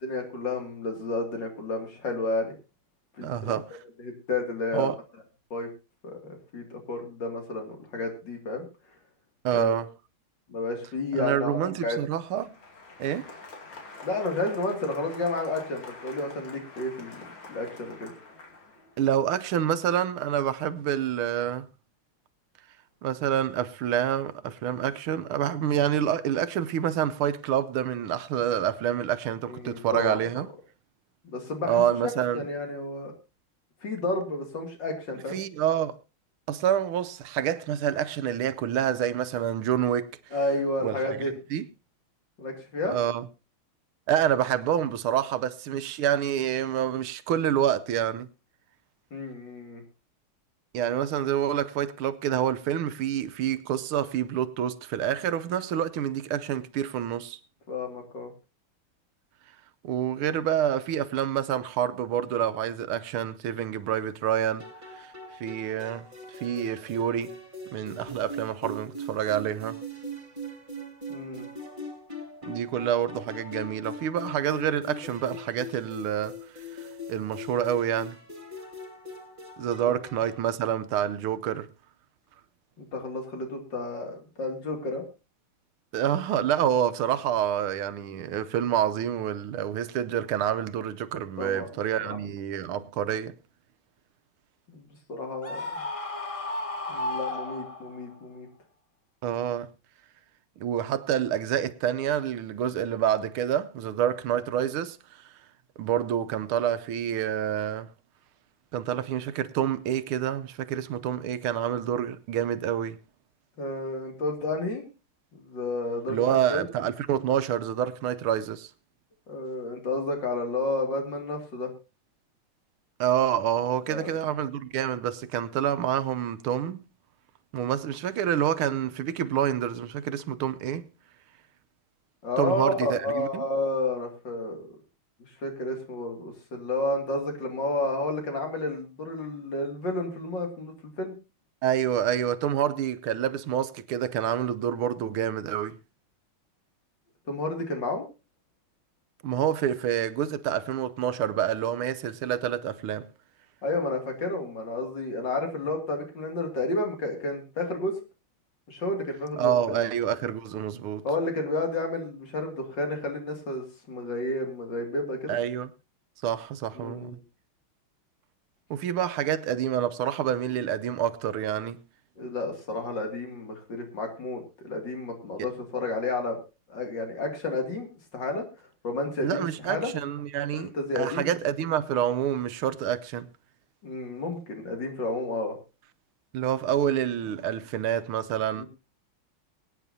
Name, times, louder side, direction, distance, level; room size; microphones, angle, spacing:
voice 1, 0.0-2.5 3.2-3.6 4.0-4.9 5.5-5.7 6.0-8.6 9.5-9.8 10.5-11.6 11.8-12.0 14.0-18.1 29.5-30.2 31.2-33.1 33.8-35.4 40.3-41.3 42.4-43.0 49.1-49.8 57.7-58.3 71.1-71.5 79.8-79.9 82.8-85.0 91.4-91.7 92.0-92.2 94.7-95.8 96.9-98.5 113.6-114.9 115.4-116.6 119.3-121.7 123.9-124.1 132.2-134.7 135.4-141.1 147.3-148.1 153.6-157.9 158.7-159.6 161.0-165.4 166.7-167.2 172.2-176.4 176.7-178.4 178.8-179.9 180.5-181.4 183.8-185.5 188.6-188.7, left 2 dB, 60° left, 3.1 m, -31 dB
voice 2, 3.2-3.8 4.7-5.0 9.4-9.9 11.1-12.5 13.0-13.3 19.0-21.7 23.0-30.5 31.6-32.4 35.3-36.0 36.5-40.1 40.8-41.2 41.5-41.7 42.8-43.3 44.1-48.3 50.7-57.4 59.8-64.6 64.9-65.1 65.4-67.3 67.7-69.8 72.4-76.4 76.7-76.8 77.1-78.2 79.6-81.7 85.9-93.3 99.2-99.7 100.6-105.0 105.8-107.9 108.7-113.0 116.1-118.7 123.0-126.8 127.5-130.9 132.4-133.5 141.6-145.8 149.2-153.0 159.4-161.0 165.3-165.7 166.2-167.2 168.7-171.8 179.2-183.3 186.3-188.6, right 10 dB, 85° right, 1.7 m, -27 dB
Applause, 12.1-19.1, left 3 dB, 75° left, 3.4 m, -46 dB
sound 1, 64.6-80.5, equal, 25° right, 2.4 m, -41 dB
Screaming, 95.4-98.1, left 2 dB, 20° left, 0.9 m, -33 dB
23.0 x 9.2 x 2.7 m
omnidirectional pair, 2.3 m